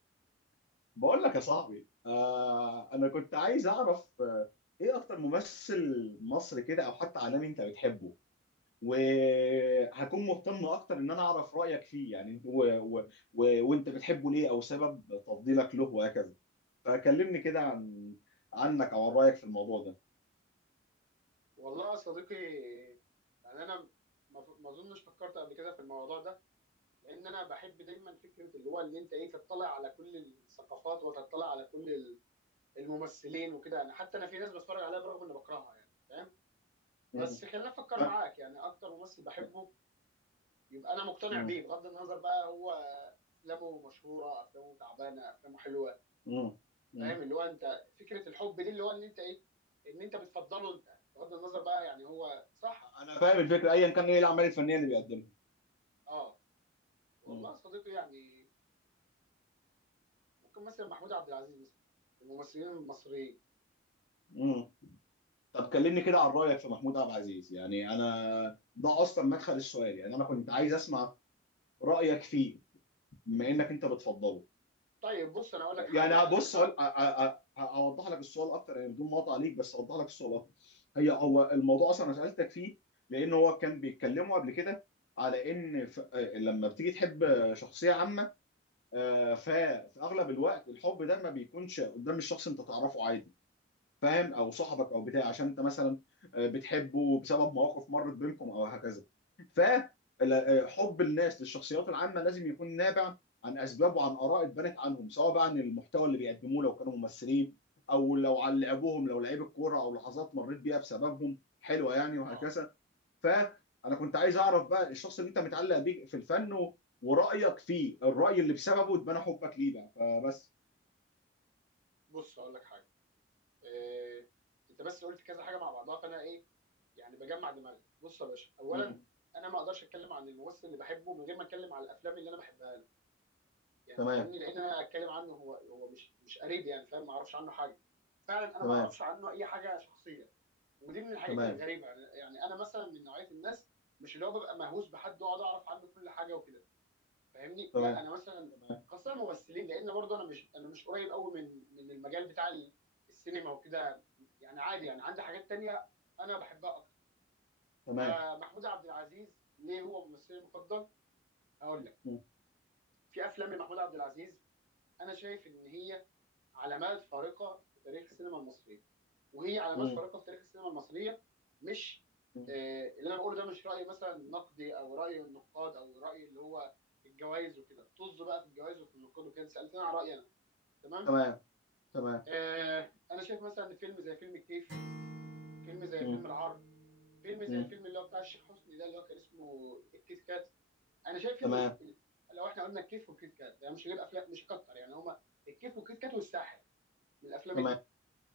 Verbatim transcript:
بقول لك يا صاحبي، آه انا كنت عايز اعرف آه ايه اكتر ممثل مصري كده او حتى عالمي انت بتحبه، وهكون مهتم اكتر ان انا اعرف رايك فيه يعني و... و... و... وانت بتحبه ليه او سبب تفضيلك له وهكذا. فكلمني كده عن عنك او عن رايك في الموضوع ده. والله يا صديقي، يعني انا ما ف- ما اظنش فكرت قبل كده في الموضوع ده. لان انا بحب دايما فكره اللي هو ان انت ايه تطلع على كل الثقافات وتطلع على كل ال- الممثلين وكده. يعني حتى انا في ناس بتفرج عليها برغم اني بكرهها، يعني فاهم. بس مم. خلينا افكر ف- معاك، يعني اكتر ممثل بحبه يبقى انا مقتنع مم. بيه بغض النظر بقى هو افلامه مشهوره، افلامه تعبانه، افلامه حلوه. مم. فاهم مم. اللي هو انت فكره الحب دي اللي هو ان انت ايه، ان انت بتفضله انت بغض النظر بقى، يعني هو صح. انا فاهم الفكره ايا كان ايه الاعمال الفنيه اللي بيقدمها. اه والله مم. يا صديقي، يعني ممكن مثلا محمود عبد العزيز مثلا، الممثلين المصريين. مم. طب كلمني كده عن رايك في محمود عبد العزيز، يعني انا ده اصلا مدخل السؤال، يعني انا كنت عايز اسمع رايك فيه بما انك انت بتفضله. طيب بص، انا اقول لك حاجه يعني يعني بص أقول- أ- أ- أ- اوضح لك السؤال اكتر، يعني بدون مقاطعه عليك بس اوضح لك السؤال اكتر. هي هو الموضوع اصلا انا سالتك فيه لان هو كان بيتكلموا قبل كده على ان ف... لما بتيجي تحب شخصيه عامه، آه، ففي اغلب الوقت الحب ده ما بيكونش قدام الشخص انت تعرفه عادي، فاهم، او صاحبك او بتاع، عشان انت مثلا آه، بتحبه بسبب مواقف مرت بينكم او هكذا. فحب الناس للشخصيات العامه لازم يكون نابع عن اسباب وعن اراء اتبنت عنهم، سواء بقى عن المحتوى اللي بيقدموه لو كانوا ممثلين، او لو عن لعبهم لو لعيب الكوره، او لحظات مريت بيها بسببهم حلوه يعني اه وهكذا. فانا كنت عايز اعرف بقى الشخص اللي انت متعلق بيه في الفن و- ورايك فيه، الراي اللي بسببه اتبنى حبك ليه بقى، فبس. بص اقول لك حاجه. إيه، انت بس قلت كذا حاجه مع بعضها، فانا ايه يعني بجمع دماغي. بص يا باشا، اولا مم. انا ما اقدرش اتكلم عن الممثل اللي بحبه من غير ما اتكلم عن الافلام اللي انا بحبها له. يعني تمام. فاهمني، لان انا اتكلم عنه هو هو مش مش قريب، يعني فاهم، ما اعرفش عنه حاجه. فعلا انا ما تمام. اعرفش عنه اي حاجه شخصيه. ودي من الحاجات تمام. الغريبه، يعني يعني انا مثلا من نوعيه الناس مش اللي هو ببقى مهووس بحد واقعد اعرف عنه كل حاجه وكده. فاهمني، لا تمام. انا مثلا تمام. خاصه الممثلين، لان برضه انا مش انا مش قريب قوي من من المجال بتاع ال- السينما وكده. يعني عادي، يعني عندي حاجات تانية انا بحبها اكتر. تمام. فمحمود عبد العزيز ليه هو ممثلي المفضل؟ هقول لك. مم. في افلام لمحمود عبد العزيز انا شايف ان هي علامات فارقه في تاريخ السينما المصريه. وهي علامات مم. فارقه في تاريخ السينما المصريه. مش مم. آه اللي انا بقوله ده مش راي مثلا نقدي او راي النقاد او راي اللي هو الجوائز وكده. طز بقى في الجوائز وفي النقاد وكده، سالتني عن رايي انا. تمام. تمام. تمام. آه انا شايف مثلا ان فيلم زي فيلم الكيف، فيلم زي فيلم مم. العار، فيلم زي مم. الفيلم اللي هو بتاع الشيخ حسني ده اللي هو كان اسمه الكيت كات. انا شايف ان ال- تمام. ال- لو احنا قلنا الكيف والكيت كات، يعني مش غير افلام، مش هكتر، يعني هما الكيف والكيت كات والساحر من الافلام دي. تمام.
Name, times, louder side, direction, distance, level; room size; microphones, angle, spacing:
voice 1, 1.0-4.5 4.8-8.1 8.8-16.3 16.8-18.2 18.5-19.9 37.1-37.4 38.0-38.1 41.3-41.5 46.3-46.5 46.9-47.1 53.1-55.2 57.3-57.4 64.3-64.7 65.5-71.1 71.8-72.6 73.3-74.4 75.8-80.4 80.9-82.7 83.1-84.8 85.2-88.3 88.9-93.2 94.0-96.0 96.3-99.0 99.6-99.9 100.2-103.1 103.4-107.5 107.9-111.4 111.6-112.7 113.2-113.5 113.8-116.7 117.0-120.4 128.7-128.9 134.0-134.2 138.6-138.9 141.3-141.6 147.7-148.0 148.7-148.8 157.9-158.1 162.1-162.2 169.8-170.0 172.3-172.5 181.1-181.3 181.9-182.2 186.0-186.2 187.5-187.7 191.4-191.7 197.5-197.7, left 2 dB, 70° left, 0.7 m, -31 dB
voice 2, 21.6-22.9 23.4-23.9 24.3-26.3 27.0-30.3 30.7-32.1 32.7-35.8 36.1-36.3 37.2-39.6 40.7-43.1 43.4-45.9 47.0-47.8 48.1-49.4 49.8-52.8 56.1-56.3 57.2-58.4 60.5-61.7 62.2-63.3 75.0-76.7 112.3-112.5 122.1-122.8 123.6-124.2 124.8-126.4 127.0-127.8 128.0-128.9 129.3-132.8 133.9-137.7 138.3-140.2 140.8-143.6 144.0-146.6 147.3-148.5 148.9-152.7 153.3-154.0 154.4-155.8 156.2-156.8 158.0-159.3 159.6-160.8 161.6-161.9 163.1-164.3 165.0-166.0 166.5-167.6 167.8-168.8 169.3-171.1 171.6-172.0 172.5-176.7 177.1-180.2 180.8-181.1 182.3-184.7 185.6-186.6 187.2-189.8 190.1-190.4 191.0-191.9 192.3-195.2 195.5-196.6 197.2-197.7, right 2 dB, 45° right, 0.8 m, -42 dB
Acoustic guitar / Strum, 184.7-187.8, right 1 dB, 70° right, 1.5 m, -49 dB
3.1 x 2.4 x 2.4 m
head